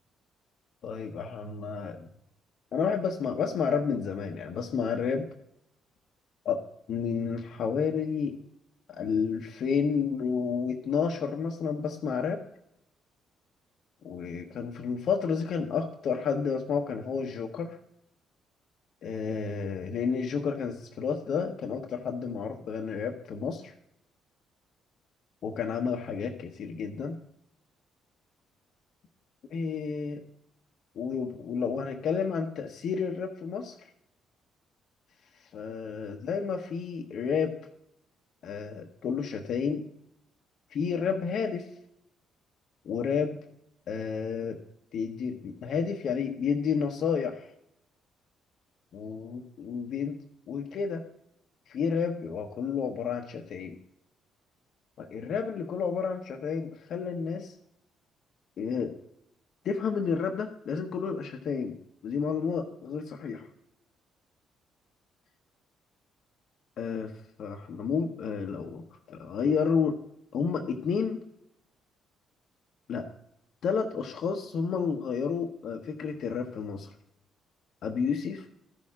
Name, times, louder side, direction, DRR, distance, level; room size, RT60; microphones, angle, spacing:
voice 1, 0.8-2.1 2.7-5.3 6.4-6.6 6.9-8.3 8.9-12.4 14.0-17.8 19.0-23.7 25.4-27.1 29.5-30.2 31.0-33.7 35.5-37.6 38.4-39.8 40.7-41.7 42.8-43.4 43.9-44.6 44.9-47.4 48.9-50.2 50.5-51.0 51.7-53.8 55.0-57.5 58.6-58.9 59.6-61.8 62.0-63.4 66.8-67.1 67.4-68.8 69.1-70.0 70.3-71.2 72.9-73.1 73.6-76.9 77.8-78.5, left 6 dB, 65° left, 3 dB, 1.1 m, -30 dB
13.5 x 6.4 x 3.7 m, 0.77 s
hypercardioid pair, 55°, 0 cm